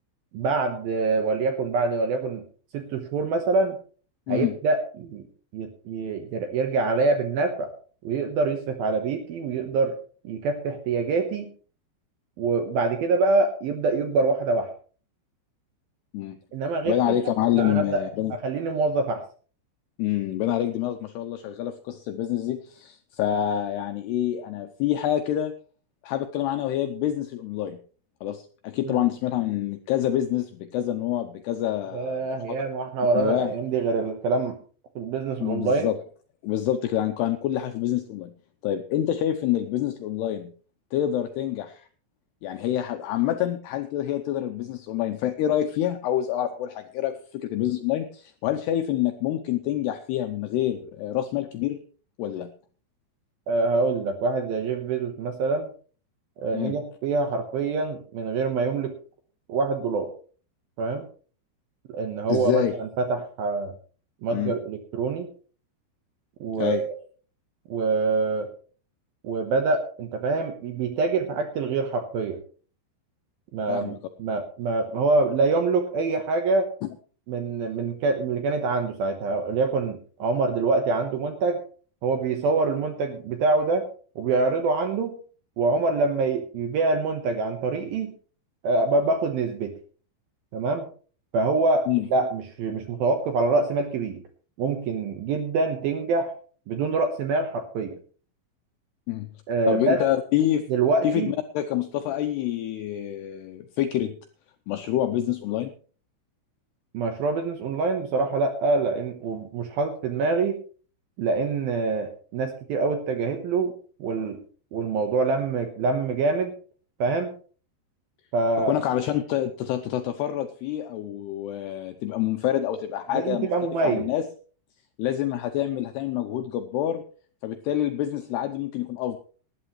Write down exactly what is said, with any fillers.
بعد وليكن بعد وليكن ست شهور مثلا مم. هيبدأ ي- ي- يرجع عليا بالنفع، ويقدر يصرف على بيتي ويقدر يكفي احتياجاتي، وبعد كده بقى يبدأ يكبر واحدة واحدة. مم. انما غير باين عليك يا كده لا، انا معلم. ابدأ آه، باين اخليني موظف احسن. امم باين عليك دماغك ما شاء الله شغاله في قصه البيزنس دي. فيعني ايه، انا في حاجه كده حابب اتكلم عنها، وهي بيزنس الاونلاين. خلاص، اكيد طبعا مم. سمعت عن كذا بيزنس بكذا نوع بكذا آه مرحله يا واحنا ورانا انواع. الايام دي غير الكلام في البيزنس الاونلاين. بالظبط بالظبط كده، عن عن كل حاجه في البيزنس الاونلاين. طيب انت شايف ان البيزنس الاونلاين تقدر تنجح؟ يعني هي ح- عامه، هل تقدر هي تقدر البيزنس اونلاين؟ فايه رايك فيها؟ عاوز اعرف اول حاجه، ايه رايك في فكره البيزنس اونلاين؟ وهل شايف انك ممكن تنجح فيها من غير آه، راس مال كبير ولا لا؟ آه هقول لك، واحد زي جيف بيزوس مثلا آه امم نجح فيها حرفيا من غير ما يملك واحد دولار. فاهم؟ ان هو ازاي؟ مثلا فتح آه، امم متجر الكتروني و... اي. و... وبدأ، انت فاهم، بيتاجر في حاجة الغير حرفية. ما فاهمك اه. ما ما هو لا يملك اي حاجة من من كا- من اللي كانت عنده ساعتها. وليكن عمر دلوقتي عنده منتج، هو بيصور المنتج بتاعه ده وبيعرضه عنده، وعمر لما ي- يبيع المنتج عن طريقي آه، ب- باخد نسبتي. تمام. فهو امم لا، مش مش متوقف على رأس مال كبير، ممكن جدا تنجح بدون رأس مال حرفيا. امم آه، طب بس انت في في في دلوقتي دماغك يا مصطفى اي فكره مشروع بيزنس اونلاين؟ مشروع بيزنس اونلاين بصراحة لا، لان ومش حاطط في دماغي، لان ناس كتير قوي اتجهت له وال... والموضوع لم لم جامد. فاهم؟ ف كونك علشان ت- ت- ت- تتفرد فيه، او آه، تبقى منفرد، او تبقى حاجه لازم تبقى مختلفه عن مميز. الناس، لازم هتعمل هتعمل مجهود جبار. فبالتالي البيزنس العادي ممكن يكون افضل.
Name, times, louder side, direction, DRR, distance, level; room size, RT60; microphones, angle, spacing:
voice 1, 0.3-2.4 2.7-3.8 4.3-5.3 5.5-7.7 8.0-9.9 10.2-11.5 12.4-14.7 16.5-17.2 17.6-18.0 18.3-19.2 28.8-29.0 31.9-34.6 35.0-35.9 53.5-55.7 56.4-58.9 59.5-60.1 60.8-61.0 61.9-63.7 64.2-65.3 66.4-66.9 67.7-68.5 69.2-72.4 73.5-76.7 77.3-81.6 82.0-83.9 84.2-85.2 85.6-88.1 88.6-89.7 90.5-90.9 91.3-94.2 94.6-96.3 96.7-97.9 99.5-100.0 100.7-101.3 106.9-110.6 111.2-113.7 114.0-114.4 114.7-116.5 117.0-117.3 118.3-118.8 123.1-124.1, right 3 dB, 70° right, 6 dB, 2.4 m, -25 dB
voice 2, 16.9-18.3 20.0-25.5 26.0-27.8 28.2-32.4 33.2-33.5 35.4-36.0 36.4-38.3 38.6-40.5 40.9-41.8 42.4-51.8 52.2-52.5 56.5-56.8 62.3-62.7 64.3-64.5 66.6-66.8 73.7-74.0 76.8-76.9 91.9-92.1 99.1-99.3 99.7-100.7 101.0-104.1 104.7-105.7 118.6-123.5 123.8-124.2 125.0-127.0 127.4-129.2, left 12 dB, 85° left, 7 dB, 2.4 m, -27 dB
19.0 x 12.0 x 3.2 m, 0.40 s
omnidirectional pair, 5.6 m